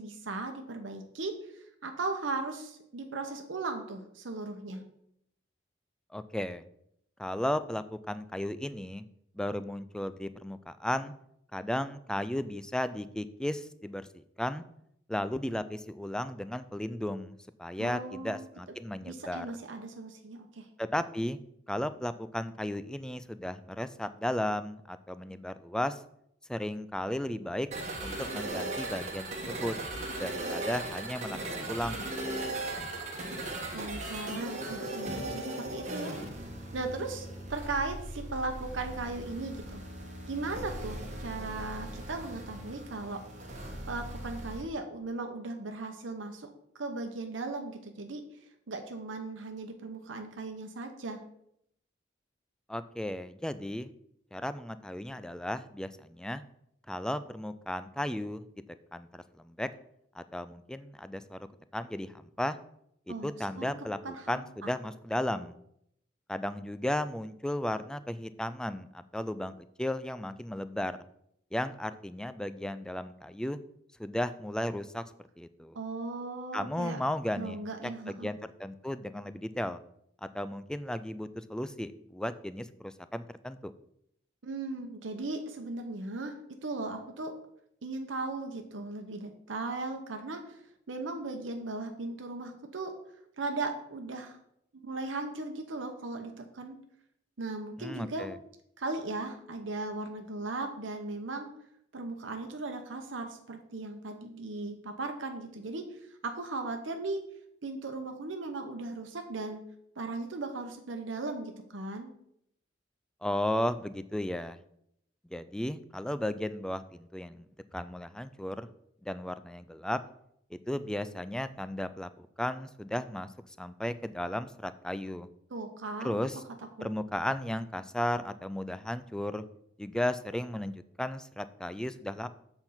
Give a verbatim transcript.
bisa diperbaiki atau harus diproses ulang tuh seluruhnya? Oke, kalau pelapukan kayu ini baru muncul di permukaan, kadang kayu bisa dikikis, dibersihkan, lalu dilapisi ulang dengan pelindung supaya tidak Oh, tetap semakin bisa ya, menyebar. masih ada solusinya, oke. Tetapi, kalau pelapukan kayu ini sudah meresap dalam atau menyebar luas, seringkali lebih baik untuk mengganti bagian tersebut daripada hanya melapisi ulang. Baiklah, seperti itu ya. Nah, terus terkait si pelapukan kayu ini gitu, gimana tuh cara kita mengetahui kalau pelapukan kayu ya memang udah berhasil masuk ke bagian dalam gitu, jadi nggak cuman hanya di permukaan kayunya saja? Oke, jadi cara mengetahuinya adalah biasanya kalau permukaan kayu ditekan terasa lembek atau mungkin ada suara ketekan jadi hampa, itu Oh, tanda suara ketukan pelapukan hampa. sudah masuk ke dalam. Kadang juga muncul warna kehitaman atau lubang kecil yang makin melebar, yang artinya bagian dalam kayu sudah mulai rusak seperti itu. Oh, Kamu kayak mau gak nih rongga ya? cek Heeh. bagian tertentu dengan lebih detail? Atau mungkin lagi butuh solusi buat jenis kerusakan tertentu? Hmm, jadi sebenarnya itu loh aku tuh ingin tahu gitu lebih detail karena memang bagian bawah pintu rumahku tuh rada udah mulai hancur gitu loh kalau ditekan. Nah, mungkin Hmm, juga oke. kali ya ada warna gelap dan memang permukaannya tuh rada kasar seperti yang tadi dipaparkan gitu. Jadi aku khawatir nih pintu rumahku ini memang udah rusak dan parahnya tuh bakal rusak dari dalam gitu kan. Oh, begitu ya. Jadi, kalau bagian bawah pintu yang ditekan mulai hancur dan warnanya gelap, itu biasanya tanda pelapukan sudah masuk sampai ke dalam serat kayu. Tuh kan, Terus, apa kataku? permukaan yang kasar atau mudah hancur juga sering menunjukkan serat kayu sudah lap.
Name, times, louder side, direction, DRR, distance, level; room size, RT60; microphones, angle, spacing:
voice 1, 0.0-4.8 17.8-18.5 19.0-20.7 33.7-36.1 36.7-39.8 40.3-43.2 43.9-46.5 46.8-48.2 48.7-51.2 63.1-63.6 64.0-64.7 75.7-77.0 77.3-78.3 84.4-87.3 87.8-90.6 90.9-92.9 93.4-94.4 94.7-96.8 97.4-98.3 98.8-101.5 101.9-107.2 107.6-109.6 110.0-112.1 125.5-126.3 126.8-126.9, right 3 dB, 80° right, 5 dB, 0.9 m, -37 dB
voice 2, 6.1-6.6 7.2-9.0 9.4-11.1 11.5-14.1 14.4-14.6 15.1-19.5 20.8-21.4 21.7-26.0 26.5-27.7 28.0-29.8 30.2-32.3 52.7-53.9 54.3-56.4 56.9-58.4 58.9-59.7 60.1-61.4 61.7-62.6 63.1-65.5 66.3-70.9 71.5-73.6 74.0-75.0 75.4-75.8 76.5-77.6 78.1-79.8 80.2-83.7 97.8-98.4 113.2-114.6 115.3-117.5 117.7-118.7 119.0-120.0 120.5-123.3 123.6-125.3 126.0-126.4 126.8-129.4 129.8-132.3, left 1 dB, 5° left, 13 dB, 0.3 m, -35 dB
sound 1, 27.7-44.6, right 2 dB, 40° right, 1.4 m, -38 dB
7.7 x 4.4 x 5.7 m, 0.74 s
head